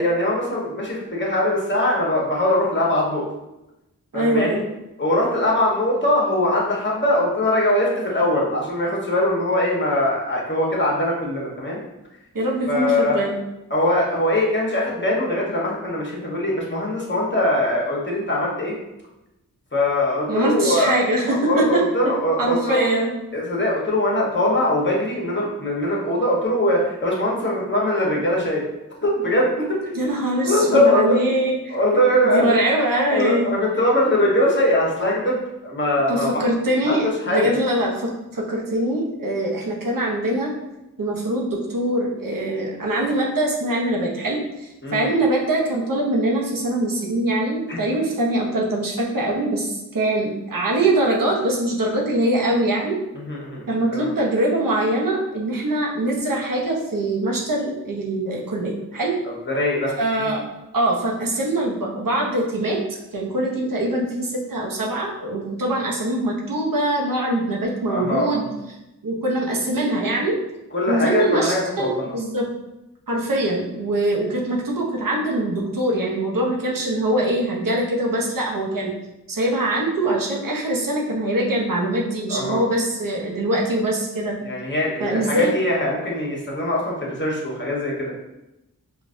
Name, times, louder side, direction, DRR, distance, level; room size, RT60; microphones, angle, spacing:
voice 1, 0.0-3.2 4.1-4.6 5.0-11.8 12.7-13.2 13.7-18.7 19.7-21.0 21.3-22.8 23.3-28.6 29.0-30.1 30.4-31.4 31.7-32.5 33.1-36.4 36.8-36.9 37.2-37.5 44.8-45.0 47.7-47.8 53.1-53.6 53.9-54.1 59.2-60.3 67.9-68.4 70.7-72.0 82.3-82.6 84.4-88.1, left 1 dB, 35° left, -3 dB, 1.1 m, -22 dB
voice 2, 4.1-4.6 12.3-13.4 20.3-21.8 22.4-23.1 29.9-31.8 32.2-33.5 36.1-40.5 41.0-53.0 53.7-59.1 60.0-60.4 60.7-68.5 69.0-70.3 70.9-72.4 73.1-78.9 79.3-84.3 85.0-85.5, right 1 dB, 75° right, -2 dB, 0.8 m, -23 dB
5.0 x 2.5 x 2.6 m, 0.93 s
wide cardioid pair, 60°, 34 cm